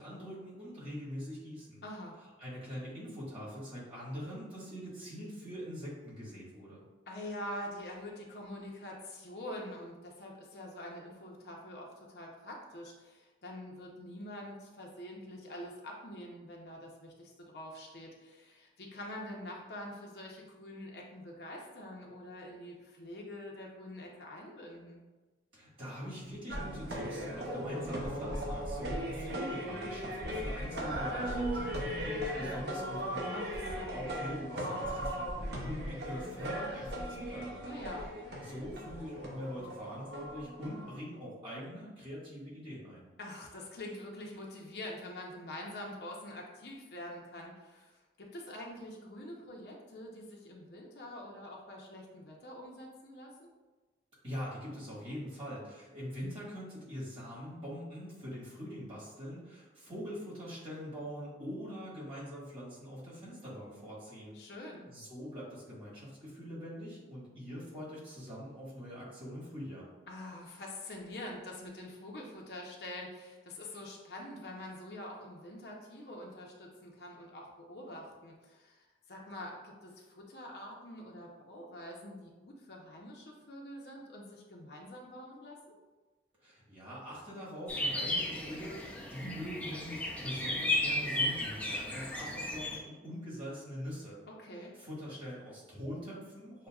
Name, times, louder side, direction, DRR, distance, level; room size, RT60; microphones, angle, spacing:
voice 1, 0.0-1.8 2.4-6.8 25.5-33.3 33.9-37.7 38.4-43.1 54.2-64.3 64.9-69.9 86.4-94.2 94.7-96.7, equal, 30° right, -8 dB, 1.5 m, -43 dB
voice 2, 1.8-2.1 7.1-25.0 33.3-34.1 37.6-38.1 43.2-53.5 64.3-64.9 70.1-85.7 94.4-94.7, left 1 dB, 65° left, -1 dB, 0.6 m, -45 dB
sound 1, 26.5-41.0, equal, 70° right, 0.7 m, -38 dB
sound 2, 87.7-92.8, left 1 dB, 10° left, 0.4 m, -34 dB
6.5 x 2.2 x 2.3 m, 1.2 s
head